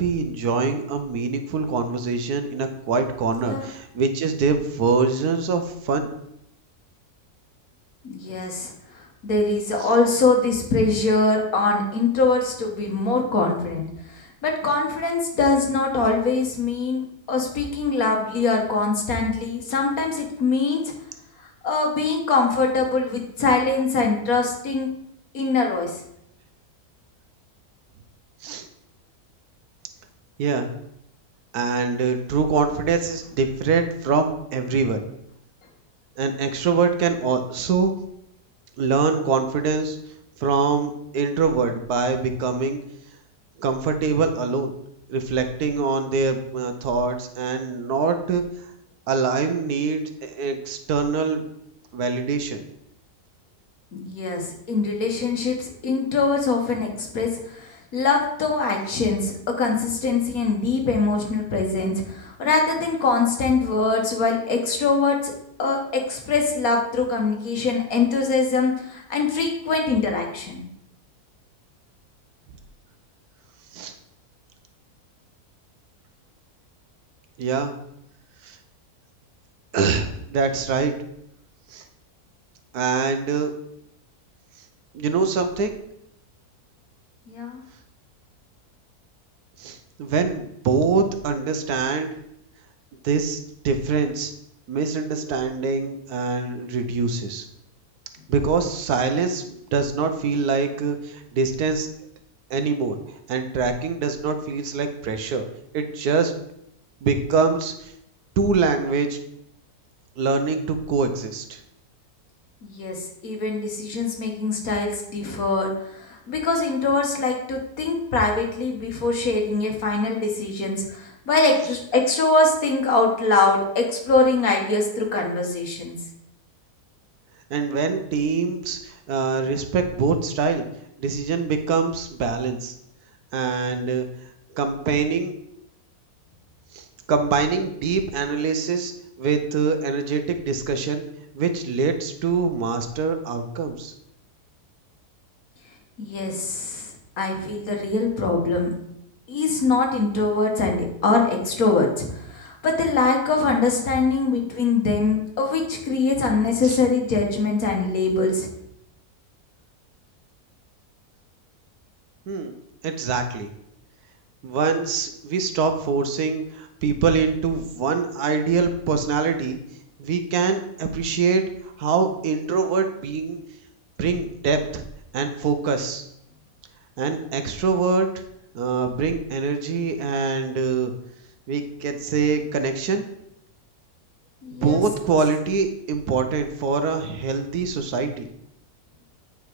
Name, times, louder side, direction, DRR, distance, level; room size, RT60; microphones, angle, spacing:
voice 1, 0.0-6.1 9.8-9.9 28.4-28.7 30.4-30.7 31.5-35.0 36.2-37.9 38.8-40.0 40.4-42.8 43.6-44.7 45.1-48.4 49.1-51.4 51.9-52.6 73.7-73.9 77.4-77.7 78.4-78.6 79.7-80.9 81.7-81.8 82.7-83.5 84.9-85.8 89.6-92.1 93.0-94.3 94.7-97.4 98.3-101.9 102.5-103.0 103.3-105.4 105.7-106.3 107.0-107.9 108.4-109.2 110.2-111.6 127.5-130.6 131.0-132.7 133.3-134.1 134.5-135.3 136.7-138.9 139.2-141.1 141.3-143.9 156.6-156.8 162.3-162.6 162.8-163.5 164.4-169.6 170.0-171.4 171.8-173.4 174.0-174.8 175.1-176.0 177.0-178.2 178.5-180.9 181.5-183.0 184.5-188.3, right 5 dB, 75° right, 8 dB, 1.2 m, -24 dB
voice 2, 8.0-8.7 9.2-17.0 17.3-20.9 21.6-24.9 25.3-25.9 53.9-65.3 65.6-70.7 87.3-87.6 112.6-113.0 113.2-115.7 116.0-126.0 146.0-146.9 147.2-148.7 149.3-158.5 184.4-184.8, left 3 dB, 65° left, 2 dB, 1.6 m, -23 dB
8.9 x 3.5 x 4.6 m, 0.75 s
omnidirectional pair, 1.7 m